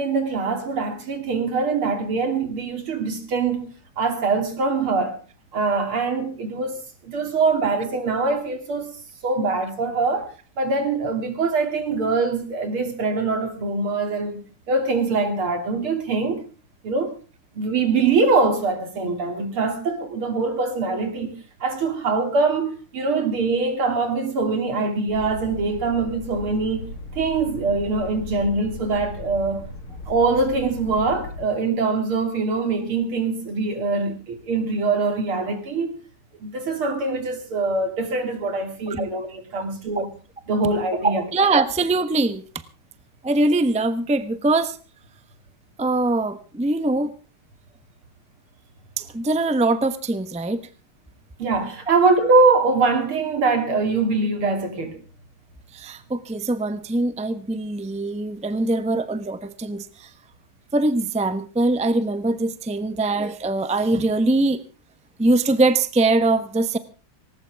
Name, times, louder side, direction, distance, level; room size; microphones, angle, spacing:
voice 1, 0.0-3.7 4.0-5.2 5.5-6.8 7.0-8.9 9.2-10.3 10.6-16.4 16.8-17.2 17.6-21.3 21.6-26.9 27.2-29.7 30.1-35.9 36.4-40.1 40.5-41.2 51.4-55.0, right 3 dB, 85° right, 3.7 m, -23 dB
sound 1, 25.1-31.4, left 2 dB, 85° left, 3.9 m, -37 dB
voice 2, 41.0-42.4 43.2-44.8 45.8-47.1 49.0-50.7 55.7-60.1 60.7-64.6 65.2-66.8, right 2 dB, 5° right, 0.6 m, -22 dB
19.0 x 19.0 x 3.5 m
omnidirectional pair, 2.3 m